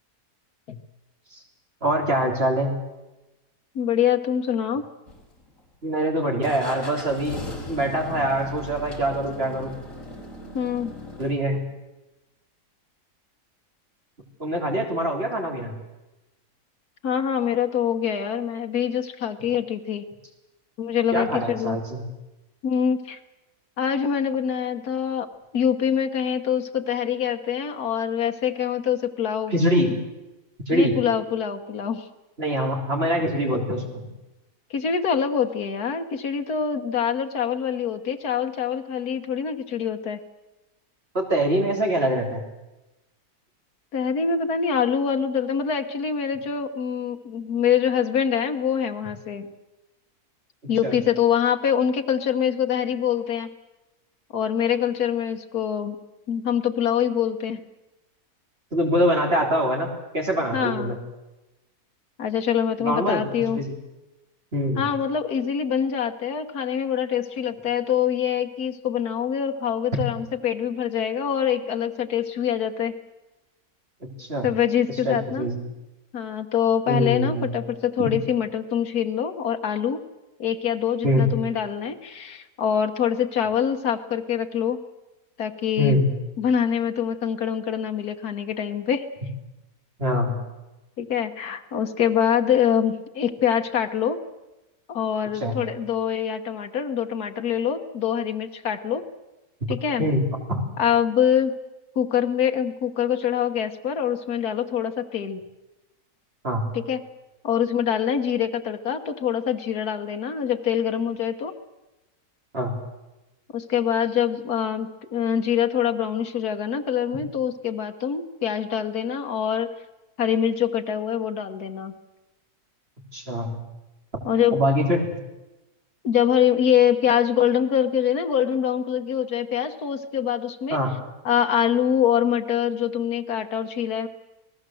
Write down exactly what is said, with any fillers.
और क्या हाल चाल है। बढ़िया, तुम सुनाओ। मैंने तो बढ़िया है यार, बस अभी बैठा था यार, सोच रहा था क्या करूँ क्या करूँ। हम्म। जरूरी है। तुमने खा लिया? तुम्हारा हो गया खाना पीना? हाँ हाँ, मेरा तो हो गया यार, मैं अभी जस्ट खा के ही हटी थी। मुझे क्या लगा कि खाया है चलो। आज? हम्म। आज मैंने बनाया था। यूपी में कहें तो उसको तहरी कहते हैं, और वैसे कहें तो उसे पुलाव। खिचड़ी? खिचड़ी? नहीं, पुलाव पुलाव पुलाव। नहीं, हम हमारे यहाँ खिचड़ी बोलते हैं उसको। खिचड़ी तो अलग होती है यार, खिचड़ी तो दाल और चावल वाली होती है। चावल चावल खाली थोड़ी ना खिचड़ी होता है। तो तहरी में ऐसा क्या लग रहता है? तहरी में पता नहीं आलू वालू डलते हैं। मतलब एक्चुअली मेरे जो अम, मेरे जो हस्बैंड हैं वो है वहां से, अच्छा। यूपी से। तो वहां पे उनके कल्चर में इसको तहरी बोलते हैं, और मेरे कल्चर में इसको हम तो पुलाव ही बोलते हैं। तो तुमको तो बनाते आता होगा ना? कैसे बनाते हो हाँ। मतलब? अच्छा चलो, मैं तुम्हें नॉर्मल? बताती हूँ। हाँ हम्म। मतलब इजीली बन जाता है और खाने में बड़ा टेस्टी लगता है। तो ये है कि इसको बनाओगे और खाओगे तो आराम से पेट भी भर जाएगा, और एक अलग सा टेस्ट भी आ जाता है अच्छा। सब वेजीज के इस टाइप साथ की ना। चीज। हाँ तो पहले ना हम्म। फटाफट से थोड़ी सी मटर तुम छील लो, और आलू एक या दो जितना तुम्हें हम्म। डालना है। और थोड़े से चावल साफ करके रख लो, ताकि हम्म। बनाने में तुम्हें कंकड़ वंकड़ ना मिले खाने के टाइम पे। हाँ। ठीक है। उसके बाद अम, एक प्याज काट लो, और अच्छा। थोड़े दो या टमाटर, दो टमाटर ले लो, दो हरी मिर्च काट लो। ठीक है। हम्म। अब कुकर में कुकर को चढ़ाओ गैस पर, और उसमें डालो थोड़ा सा तेल। ठीक हाँ। है। और उसमें डालना है जीरे का तड़का, तो थोड़ा सा जीरा डाल देना जब तेल गर्म हो जाए तो। हाँ। उसके बाद जब अ, जीरा थोड़ा ब्राउनिश हो जाएगा ना कलर में, तो उसके बाद तुम प्याज डाल देना, और हरी मिर्च जो कटा हुआ है वो डाल देना। अच्छा। और और जब बाकी फिर? जब हरी ये प्याज गोल्डन कलर की हो जाए ना, गोल्डन ब्राउन कलर की हो जाए प्याज, तो उसके बाद उसमें हाँ। अ, आलू और मटर जो तुमने काटा और छीला है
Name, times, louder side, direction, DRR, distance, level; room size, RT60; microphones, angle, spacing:
voice 1, 1.8-2.7 5.8-7.4 7.7-9.8 11.2-11.6 14.4-15.7 21.1-22.0 29.5-30.0 30.7-30.9 32.4-33.8 41.1-42.4 50.8-50.9 58.7-61.0 62.8-63.2 63.6-63.7 64.5-64.8 74.2-74.5 75.0-75.6 76.9-77.5 78.0-78.1 81.0-81.3 85.8-86.1 90.0-90.4 95.4-95.6 99.6-99.7 100.0-100.6 106.4-106.7 112.5-112.8 123.1-123.6 124.5-125.2 130.7-130.9, equal, 40° right, 2 dB, 3.8 m, -24 dB
voice 2, 3.8-4.8 10.5-10.9 17.0-20.0 20.8-21.8 22.6-23.2 23.8-25.3 25.5-29.5 30.7-32.1 34.7-40.2 43.9-49.5 50.7-53.5 54.3-56.0 56.3-57.6 60.5-61.0 62.2-63.6 64.8-72.9 74.4-75.5 76.1-80.0 80.4-84.8 85.4-86.0 86.4-89.0 91.0-94.2 94.9-99.0 99.7-100.1 100.8-101.6 102.0-105.4 106.7-107.0 107.4-111.5 113.5-119.7 120.2-121.9 124.2-124.6 126.0-130.8 131.3-134.1, left 8 dB, 85° left, 5 dB, 1.8 m, -24 dB
sound 1, 5.1-5.7 6.4-11.3, left 2 dB, 60° left, 5.0 m, -39 dB
27.5 x 19.0 x 7.8 m, 1.0 s
omnidirectional pair, 1.6 m